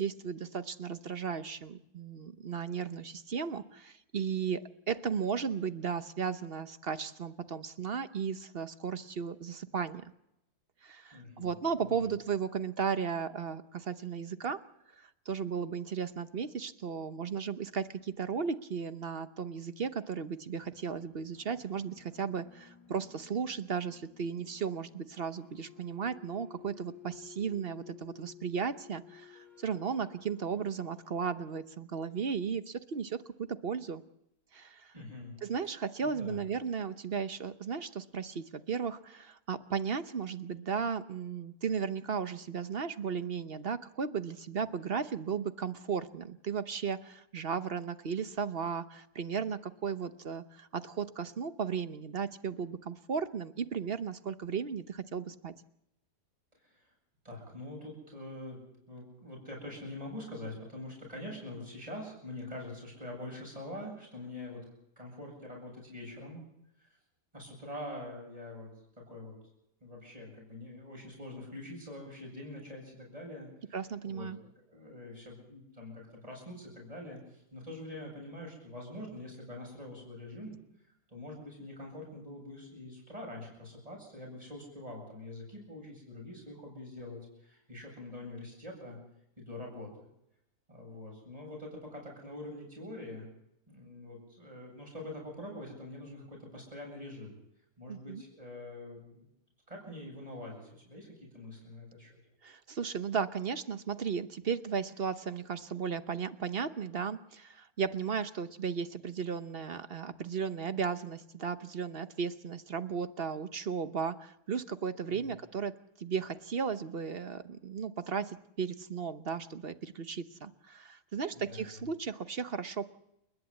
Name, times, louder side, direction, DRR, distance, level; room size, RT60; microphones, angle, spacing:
voice 1, 0.0-4.6 4.9-10.0 10.8-14.6 15.0-33.2 33.6-34.0 34.5-34.9 35.4-55.5 73.7-74.4 97.9-98.2 102.4-115.7 116.0-122.8, right 6 dB, 45° right, 11 dB, 1.0 m, -35 dB
voice 2, 11.1-11.5 11.8-12.1 34.9-35.3 36.0-36.4 56.7-56.8 57.2-58.6 58.9-64.6 65.0-66.4 66.8-66.9 67.3-68.7 69.1-69.3 69.8-73.5 74.0-74.3 74.7-80.6 81.1-89.0 89.4-90.1 90.7-93.3 93.7-97.3 97.8-99.3 99.7-102.1 115.1-115.3 121.3-121.8, left 1 dB, 25° right, -1 dB, 8.2 m, -45 dB
sound 1, 20.6-31.5, left 9 dB, ahead, 6.8 m, -56 dB
29.5 x 11.0 x 8.3 m, 0.81 s
omnidirectional pair, 1.6 m